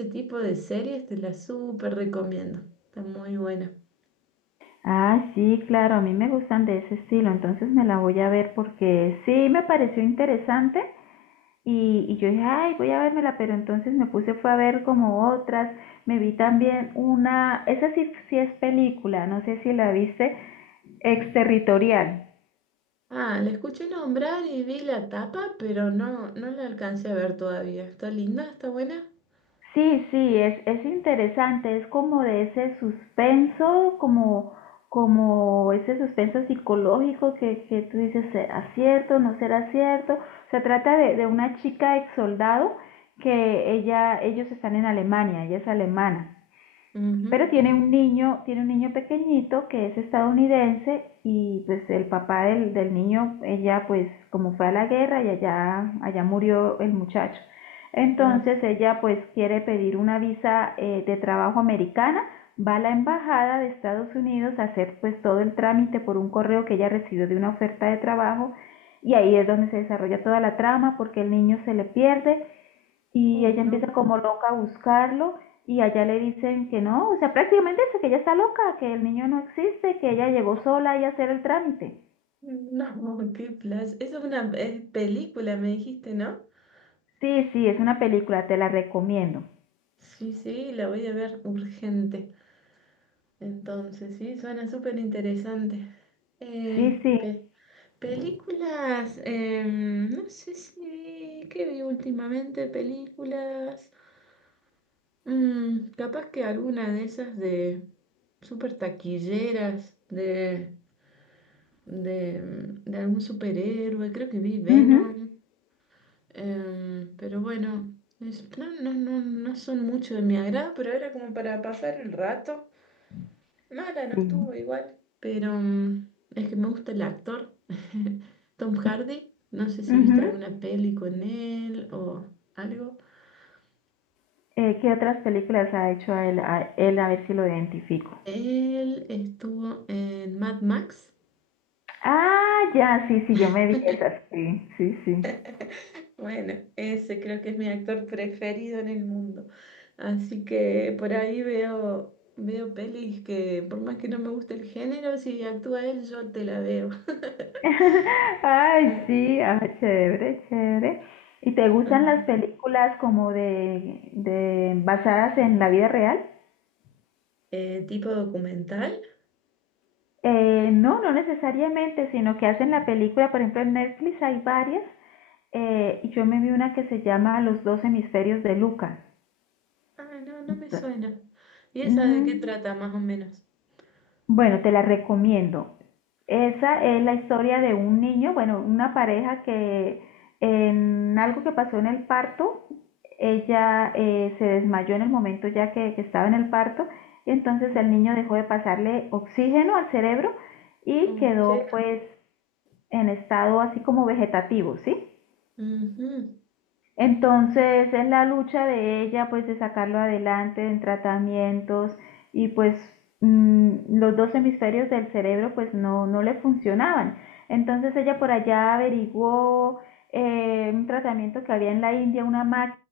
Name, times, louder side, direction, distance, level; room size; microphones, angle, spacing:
voice 1, 0.0-2.7 2.9-3.7 23.1-29.1 46.9-47.4 58.2-58.4 73.3-73.8 82.4-86.4 86.7-86.8 90.1-92.3 93.4-95.9 96.4-96.9 97.2-97.4 97.7-103.8 105.3-107.8 108.4-110.7 111.9-115.3 116.3-117.9 118.2-122.6 123.7-124.9 125.2-126.0 126.3-128.3 128.6-129.2 129.5-132.3 132.6-133.5 138.3-141.0 143.3-144.0 145.2-152.1 152.4-158.0 158.8-159.0 161.9-162.0 167.5-169.1 180.0-183.3 201.0-201.6 205.6-206.3, right 2 dB, 5° right, 1.5 m, -30 dB
voice 2, 4.6-11.0 11.7-20.7 21.0-22.3 29.6-46.3 47.3-68.8 69.0-72.6 73.1-81.9 87.2-89.5 96.8-97.3 98.1-98.2 114.7-115.1 123.1-123.3 124.1-124.5 129.9-130.3 134.6-138.2 141.9-145.3 157.6-166.3 170.2-174.9 175.5-179.0 180.5-180.8 181.8-182.5 184.3-185.7 186.3-190.1 190.4-192.6 193.2-202.0 202.9-205.1 207.0-212.9 213.2-222.8, left 12 dB, 25° left, 0.6 m, -22 dB
13.5 x 7.7 x 2.6 m
supercardioid pair, 175°, 0 cm